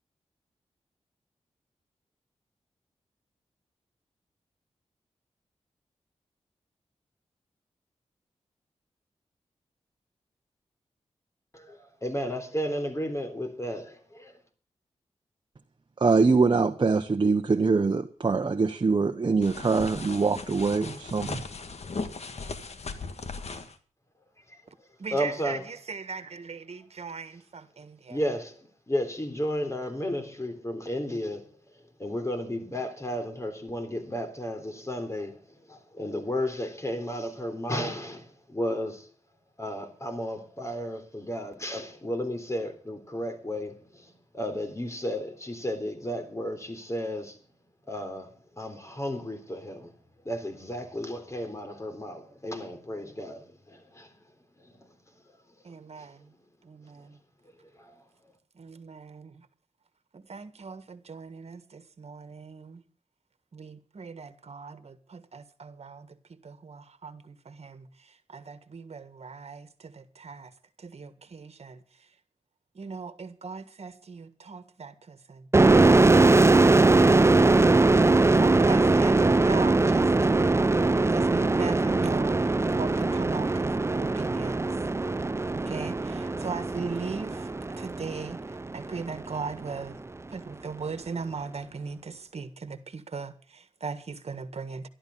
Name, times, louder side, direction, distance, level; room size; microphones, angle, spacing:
voice 1, 11.5-14.4 24.5-24.6 25.1-25.6 28.1-39.1 39.6-47.4 47.9-50.0 50.2-54.1 54.6-55.2 55.6-56.1 57.5-58.0, equal, 25° left, 3.6 m, -33 dB
voice 2, 16.0-21.4, right 4 dB, 40° right, 1.0 m, -23 dB
sound 1, 19.4-23.7, left 4 dB, 65° left, 1.7 m, -37 dB
voice 3, 24.7-28.2 55.6-56.3 56.6-57.2 58.5-59.5 60.1-62.8 63.5-72.2 72.7-75.5 78.3-80.6 80.8-84.9 85.5-87.5 87.8-90.0 90.3-94.9, right 5 dB, 60° right, 1.6 m, -39 dB
sound 2, 75.5-89.0, right 2 dB, 20° right, 0.6 m, -21 dB
12.5 x 12.0 x 5.7 m
cardioid pair, 50°, 12 cm